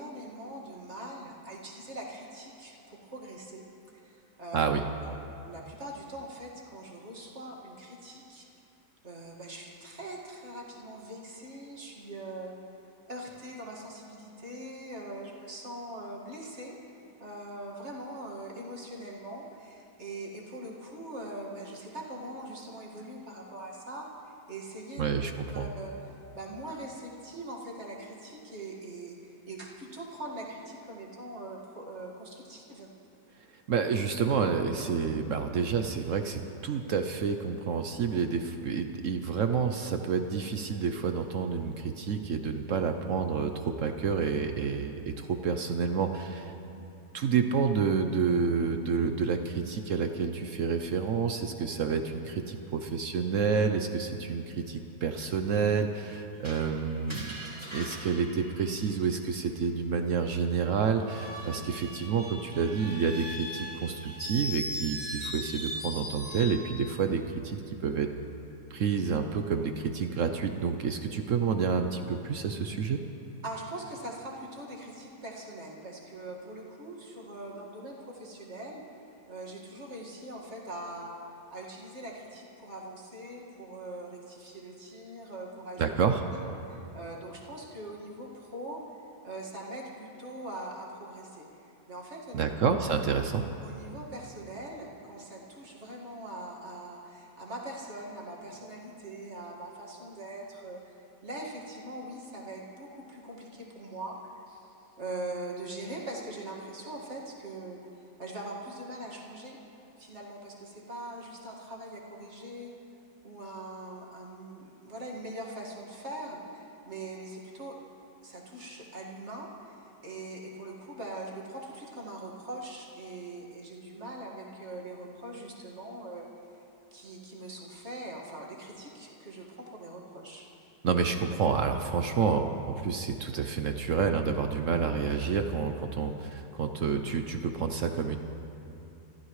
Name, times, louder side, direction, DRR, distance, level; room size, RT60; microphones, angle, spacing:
voice 1, 0.0-3.6 3.9-4.6 5.0-8.4 9.0-12.5 13.1-16.7 17.2-25.1 25.5-25.9 26.3-32.9 73.4-78.8 79.3-81.1 81.5-85.8 86.3-88.8 89.2-92.4 93.6-100.9 101.2-107.8 108.2-109.6 110.0-112.7 113.2-117.8 118.2-126.3 126.9-130.4, right 1 dB, 40° right, -3 dB, 2.2 m, -42 dB
voice 2, 25.0-25.7 33.7-46.5 47.1-57.3 57.7-68.1 68.7-73.0 85.8-86.2 92.3-93.5 130.8-138.2, right 6 dB, 65° right, 6 dB, 0.9 m, -29 dB
Screech, 56.4-59.3 61.0-66.7, equal, 20° right, 3.3 m, -40 dB
26.5 x 14.5 x 3.2 m, 2.9 s
omnidirectional pair, 1.8 m